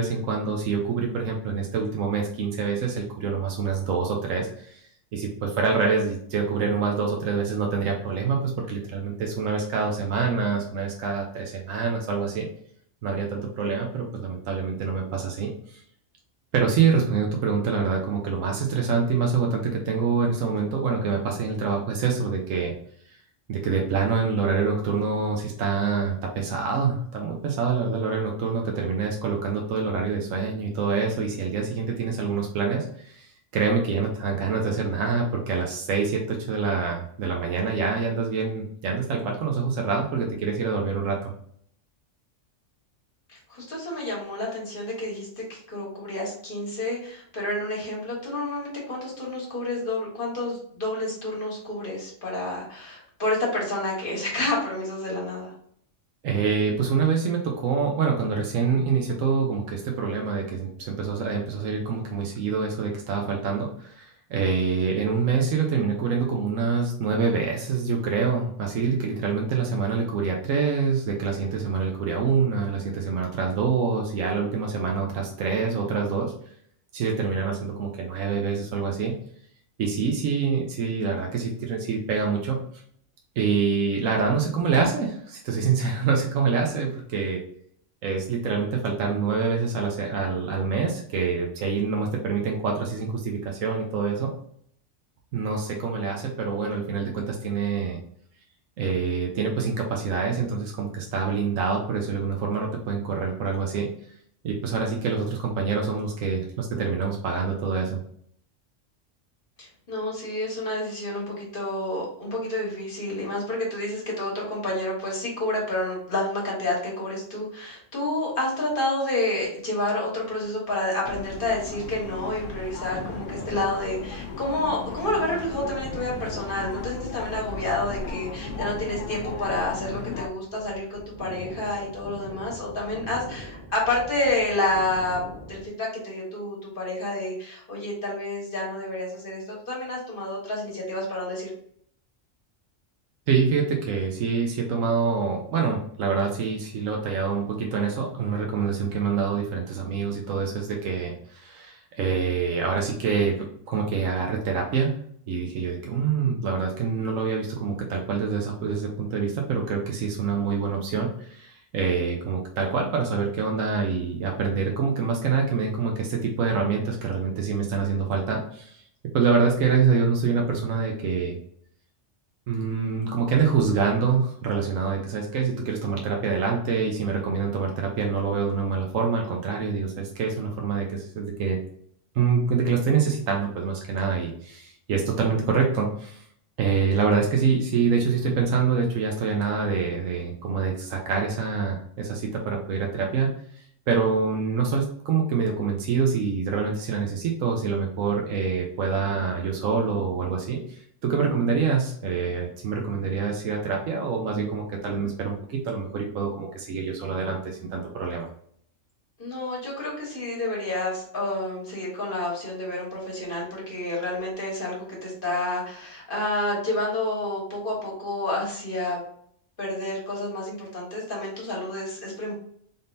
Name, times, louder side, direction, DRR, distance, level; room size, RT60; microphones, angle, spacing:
voice 1, 0.0-4.9 5.1-12.5 13.0-15.8 16.5-22.7 23.5-41.3 56.2-76.3 76.9-79.1 79.8-82.6 83.4-87.4 88.0-94.3 95.3-98.0 98.8-103.9 104.4-108.0 143.3-155.0 155.3-168.8 169.1-171.4 172.5-181.6 182.1-186.2 186.6-193.3 193.9-208.3, right 5 dB, 85° right, 0 dB, 1.1 m, -26 dB
voice 2, 43.5-55.5 109.6-135.2 135.5-141.5 209.2-219.0 219.6-222.3, left 1 dB, 45° left, -4 dB, 1.7 m, -29 dB
sound 1, 121.0-130.3, left 5 dB, 75° left, 1.0 m, -36 dB
sound 2, 122.8-125.0 125.3-125.4 125.8-127.5 127.8-128.0 128.4-135.7, equal, 40° right, 1.3 m, -42 dB
4.0 x 3.6 x 2.6 m, 0.63 s
omnidirectional pair, 1.3 m